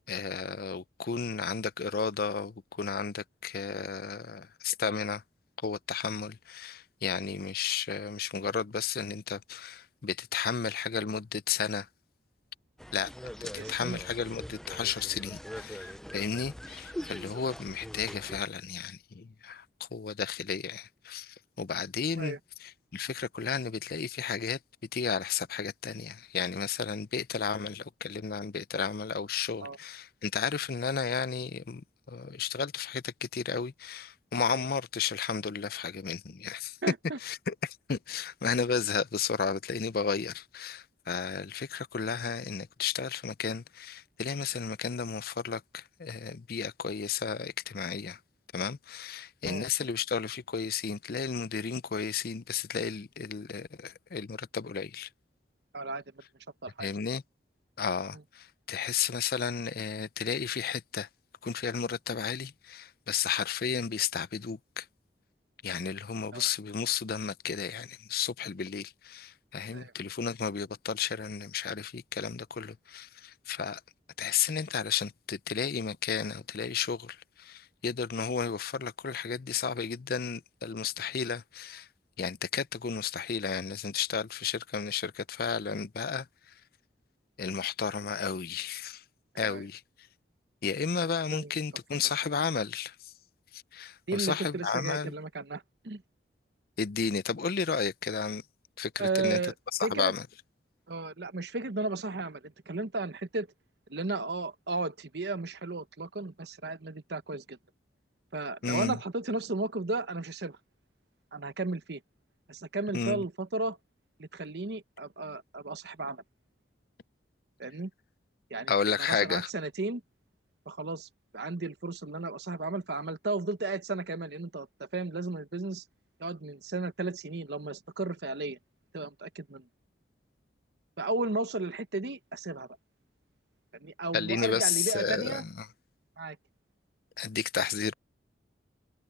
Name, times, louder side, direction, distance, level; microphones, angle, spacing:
voice 1, 0.1-5.2 5.6-11.9 12.9-13.1 13.4-24.6 24.9-36.8 37.2-48.2 48.5-55.1 56.8-57.2 57.8-61.1 61.4-64.9 65.6-73.8 74.2-81.9 82.2-86.5 87.4-89.0 89.4-89.8 90.6-93.1 93.5-95.1 96.8-98.4 98.8-99.4 99.7-100.3 108.6-109.0 112.9-113.2 118.7-119.5 134.1-135.7 137.2-137.9, left 6 dB, 55° left, 0.5 m, -33 dB
sound 1, 12.8-18.4, equal, 5° left, 0.4 m, -42 dB
voice 2, 13.5-14.0 22.2-22.4 29.6-29.8 34.5-34.6 36.8-37.2 49.4-49.6 55.7-56.0 56.6-56.9 66.3-66.4 69.7-69.9 89.3-89.6 91.3-91.5 94.1-96.0 99.0-99.5 99.8-100.1 100.9-103.5 103.9-107.6 108.3-110.6 111.3-112.0 112.5-113.8 114.2-116.2 117.6-117.9 118.5-118.7 119.1-120.0 120.7-121.1 121.3-125.8 126.2-128.6 128.9-129.7 131.0-132.7 133.8-135.4 136.2-136.4, right 3 dB, 65° right, 1.0 m, -34 dB
head